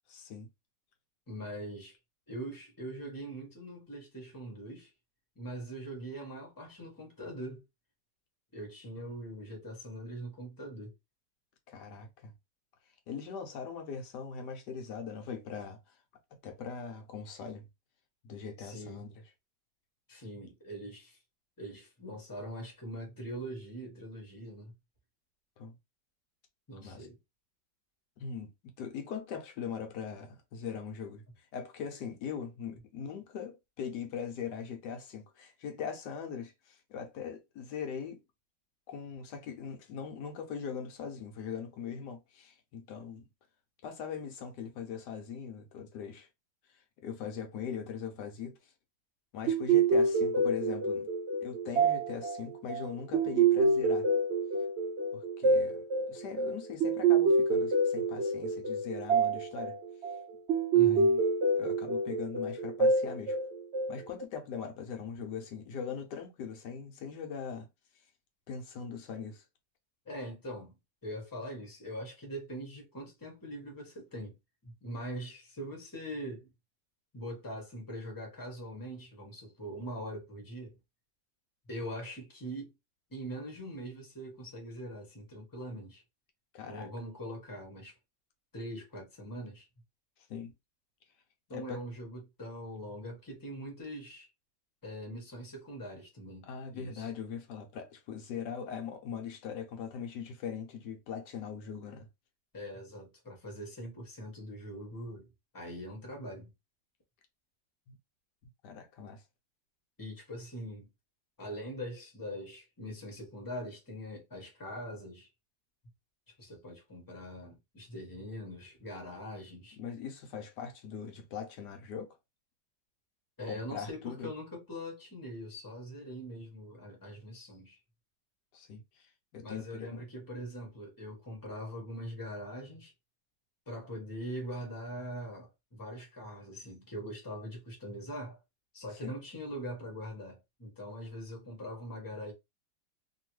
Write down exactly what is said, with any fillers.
Sim. Mas eu, eu joguei muito no PlayStation dois, mas eu joguei a maior parte no computador. Eu tinha o G T A San Andreas no computador. Caraca. Eles lançaram uma versão remasterizada, não foi? Pra, até pra console do G T A San Sim, Andreas. sim, eles, eles lançaram acho que uma trilogia, trilogia, né? Pô, Não massa. sei. Hum, tu- e quanto tempo isso demora pra zerar um jogo? É porque assim, eu nu- nunca peguei pra zerar G T A V. G T A San Andreas, eu até zerei com. Só que n- não, nunca foi jogando sozinho, foi jogando com meu irmão. Então, passava a missão que ele fazia sozinho, outras eu fazia com ele, outras eu fazia. Mas pro G T A V, por exemplo, eu tenho G T A V, mas eu nunca peguei pra zerar. Porque, eu sei- eu não sei, sempre acabo ficando sem paciência de zerar modo história. Aí eu acabo pegando mais pra passear mesmo. Mas quanto tempo demora pra zerar um jogo assim? Jogando tranquilo, sem, sem jogar pensando só nisso. É, então, eu ia falar isso. Eu acho que depende de quanto tempo livre você tem. Mas se você botar assim para jogar casualmente, vamos supor, uma hora por dia, eu acho que em menos de um mês você consegue zerar assim tranquilamente. Vamos, Caraca, vamos colocar umas três, quatro semanas. sim. É Não é pra... um jogo tão longo, é porque tem muitas é, missões secundárias também. Ah, é verdade, Isso. eu ouvi falar. Pra, tipo, zerar é mo- o modo história é completamente diferente de platinar o jogo, né? É, exato. Para fazer cem por cento do jogo, aí é um trabalho. Caraca, massa. E, tipo assim, além das, das missões secundárias, tem a- as casas, tipo, você pode comprar os terrenos, garagens. Mas isso faz parte do, de platinar o jogo? É, eu não Comprar sei porque eu tudo? nunca platinei, eu só zerei mesmo a- as missões. Sim. Eu tenho Mas eu lembro primo. que, por exemplo, eu comprava algumas garagens para poder guardar vários carros, assim, porque eu gostava de customizar, só que não Sim. tinha lugar para guardar. Então, às vezes, eu comprava uma garagem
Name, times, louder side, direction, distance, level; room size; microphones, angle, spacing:
voice 1, 0.1-0.5 11.7-12.3 13.1-15.8 16.4-17.6 18.2-19.1 25.6-25.7 26.8-27.1 28.2-28.5 28.8-31.2 31.5-38.2 38.9-43.2 43.8-46.3 47.0-48.6 49.3-51.1 51.4-54.1 55.1-59.8 60.7-61.2 61.6-63.4 63.9-67.7 68.5-69.4 86.5-86.9 90.3-90.5 91.5-91.8 96.4-102.1 107.9-108.0 108.6-109.2 119.7-122.1 123.5-124.3 128.5-128.8 129.3-130.0 139.0-139.2, left 7 dB, 75° left, 1.2 m, -41 dB
voice 2, 1.3-1.9 2.3-4.9 5.4-7.6 8.5-10.9 18.6-19.0 20.1-21.2 21.6-24.7 26.7-27.2 60.7-61.1 70.0-70.8 71.0-74.3 74.6-76.5 77.1-80.8 81.7-82.7 83.1-86.0 86.6-88.0 88.5-89.7 91.5-94.3 94.8-97.1 102.5-106.5 110.0-110.9 111.4-115.3 116.4-119.8 123.4-127.8 129.4-132.9 133.7-138.4 138.7-142.3, equal, 15° left, 0.9 m, -42 dB
sound 1, 49.5-64.2, right 3 dB, 80° right, 0.6 m, -28 dB
2.8 x 2.6 x 3.0 m
omnidirectional pair, 1.9 m